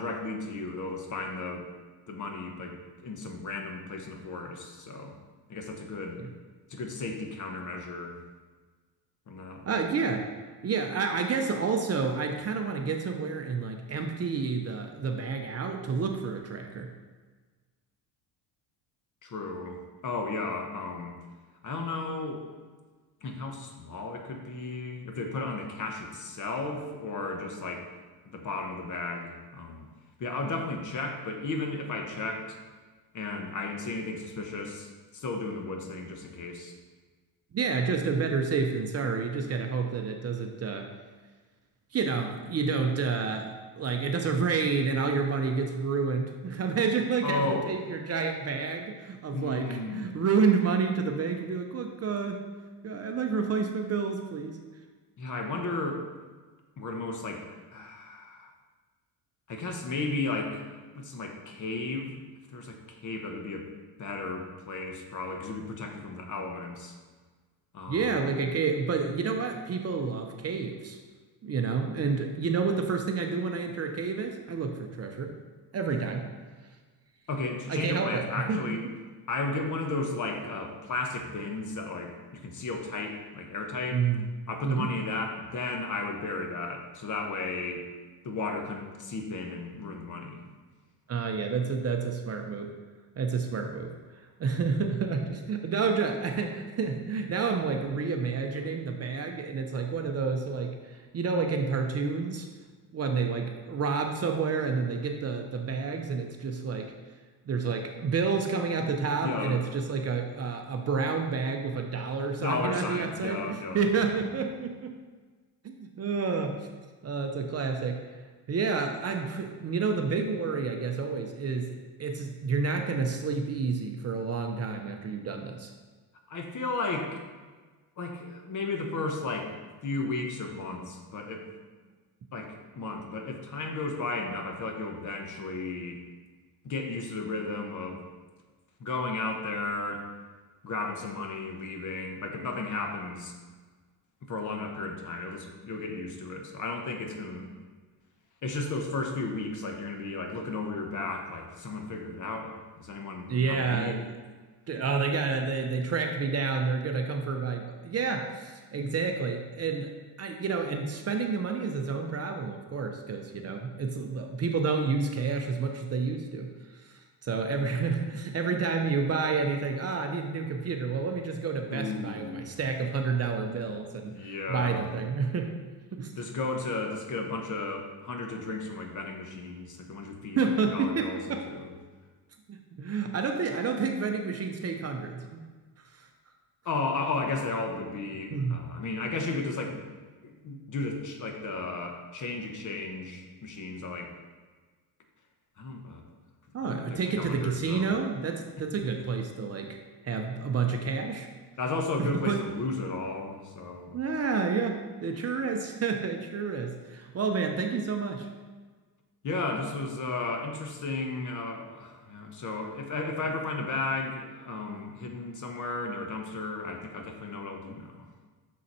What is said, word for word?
directly to you. They'll just find the the money like in some random place in the forest. So I guess that's a good it's a good safety countermeasure from that. Uh, yeah, yeah. I, I guess also I'd kind of want to get somewhere and like empty the the bag out to look for a tracker. True. Oh yeah. Um, I don't know like how small it could be if they put it on the cash itself or just like at the bottom of the bag. Um, yeah, I'll definitely check. But even if I checked and I didn't see anything suspicious, still doing the woods thing just in case. Yeah, just a better safe than sorry. You just gotta hope that it doesn't. Uh, you know, you don't. Uh, like it doesn't rain and all your money gets ruined. Imagine like oh. having to take your giant bag of like ruined money to the bank and be like, look, uh, I'd like replacement bills, please. Yeah, I wonder where the most like, I guess maybe like, what's some like cave? If there's a cave, that would be a better place probably because it would be protected from the elements. Um, yeah, like a cave. But you know what? People love caves, you know? And you know what the first thing I do when I enter a cave is? I look for treasure. Every time. Okay, to change the way, actually, I would get one of those like uh, plastic bins that like you can seal tight, like airtight. I'll put the money in that, then I would bury that, so that way the water couldn't seep in and ruin the money. Uh, yeah, that's a that's a smart move. That's a smart move. now, I'm just, now I'm like reimagining the bag, and it's like one of those like you know like in cartoons when they like rob somewhere and then they get the the bags and it's just like. There's like bills coming out the top, yeah. and it's just like a, a a brown bag with a dollar sign on the outside. Yeah, yeah. uh, uh, it's a classic. Yeah, I'm. You know, the big worry, I guess, always is it's you're not going to sleep easy for a long time after you've done this. I feel like, like maybe the first like few weeks or months, but if like month, but if time goes by enough, I feel like you'll eventually get used to the rhythm of going out there, grabbing some money, leaving. Like if nothing happens for a long enough period of time, you'll, just, you'll get used to it. So I don't think it's gonna. It's just those first few weeks, like you're gonna be like looking over your back, like someone figured it out. Does anyone? Yeah. Oh, they got it. They they tracked me down. They're gonna come for my. Yeah, exactly. And. I, you know, and spending the money is its own problem, of course, because you know it's people don't use cash as much as they used to. So every every time you buy anything, ah, I need a new computer. Well, let me just go to Best Buy with my stack of hundred dollar bills and yeah. buy the thing. Just go to just get a bunch of hundreds of drinks from like vending machines, like the ones you feed hundred dollar bills into. I don't think I don't think vending machines take hundreds. Oh, oh, I guess they all would be. Uh, I mean, I guess you could just like. Do the like the change exchange machines are like I don't know. Oh, take it to the casino. That's that's a good place to like have a bunch of cash. That's also a good place to lose it all. So yeah, yeah, it sure is. It sure is. Well, man, thank you so much. Yeah, this was uh, interesting. Uh, yeah, so if I, if I ever find a bag um, hidden somewhere near a dumpster, I think I'll definitely know what I'll do now.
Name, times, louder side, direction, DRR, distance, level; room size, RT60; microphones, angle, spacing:
voice 1, 0.0-1.7 2.1-5.1 5.5-6.2 6.7-8.2 9.3-9.7 19.2-21.1 21.6-22.5 23.2-27.9 28.2-29.9 30.2-32.6 33.1-36.7 47.2-47.7 49.3-50.1 55.2-56.0 56.8-57.4 57.7-58.5 59.5-62.2 62.5-63.6 64.0-67.0 67.7-68.4 77.3-78.9 79.3-84.0 84.5-87.9 88.2-90.4 109.2-109.6 112.4-113.8 126.3-127.2 128.0-129.5 129.8-131.4 132.3-136.0 136.6-138.0 138.8-140.1 140.6-143.3 144.2-147.5 148.4-154.0 171.7-172.5 174.0-175.0 176.2-181.7 186.6-189.8 190.2-194.1 195.6-196.0 196.6-197.9 201.6-204.0 209.2-218.1, left 3 dB, 40° left, 3 dB, 1.0 m, -34 dB
voice 2, 9.7-10.3 10.6-16.9 37.5-40.9 41.9-52.4 52.8-54.6 67.9-71.0 71.4-75.3 75.7-76.3 77.7-78.8 83.9-84.3 84.6-84.9 91.1-92.7 93.2-93.9 94.4-102.5 102.9-106.9 107.5-115.0 115.6-116.6 117.0-118.0 118.5-125.7 153.3-154.0 154.7-159.9 160.2-166.5 166.8-175.5 175.9-176.1 180.4-181.4 182.5-185.4 185.9-186.1 188.3-188.7 196.5-199.8 200.0-201.3 202.0-202.5 203.9-208.3, right 5 dB, 35° right, 4 dB, 0.6 m, -29 dB
6.4 x 3.9 x 4.2 m, 1.4 s
supercardioid pair, 85°, 45 cm